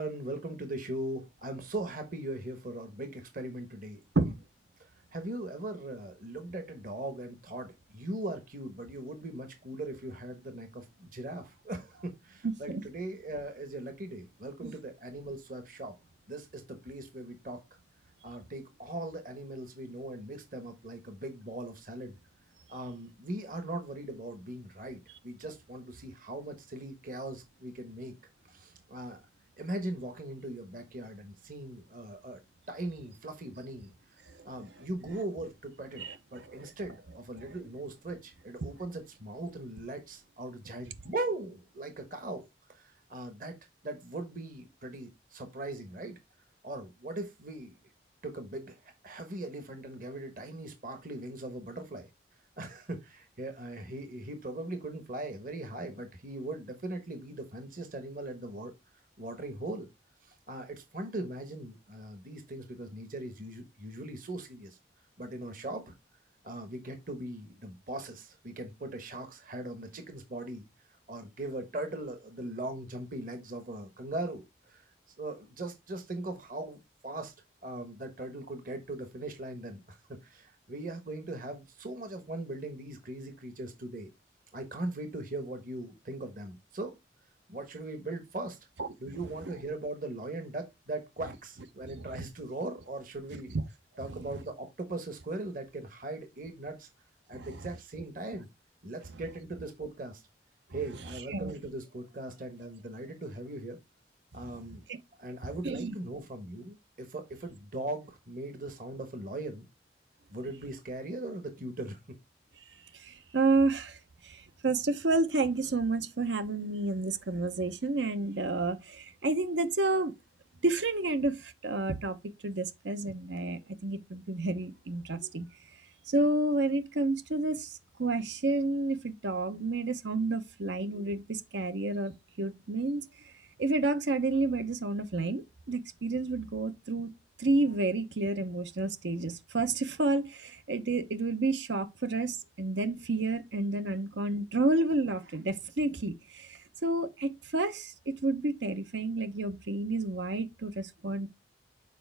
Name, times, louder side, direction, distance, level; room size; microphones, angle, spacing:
voice 1, 0.0-4.3 4.8-15.9 16.3-17.6 18.2-22.2 22.7-28.1 28.5-29.2 29.6-32.4 32.7-33.9 34.4-36.0 36.3-43.5 43.8-46.2 46.6-47.7 48.2-48.8 49.0-52.1 52.6-58.7 59.2-59.9 60.5-64.8 65.2-65.9 66.4-70.6 71.1-74.8 75.2-77.3 77.6-84.1 84.5-86.9 87.5-88.6 89.0-93.6 94.0-96.9 97.3-98.5 98.8-100.2 100.7-103.8 104.3-104.8 105.2-109.7 110.3-112.0, right 2 dB, 50° right, 1.2 m, -39 dB
voice 2, 12.4-12.8 14.6-14.7 36.0-36.1 36.5-36.6 88.8-88.9 91.8-92.0 97.3-97.5 101.3-101.5 104.9-105.0 105.6-105.9 113.0-114.0 114.6-120.1 120.6-122.2 122.4-125.5 126.1-127.7 128.0-132.1 132.4-133.0 133.6-135.4 135.7-137.1 137.4-151.3, right 2 dB, 80° right, 0.8 m, -30 dB
6.8 x 4.7 x 3.4 m
head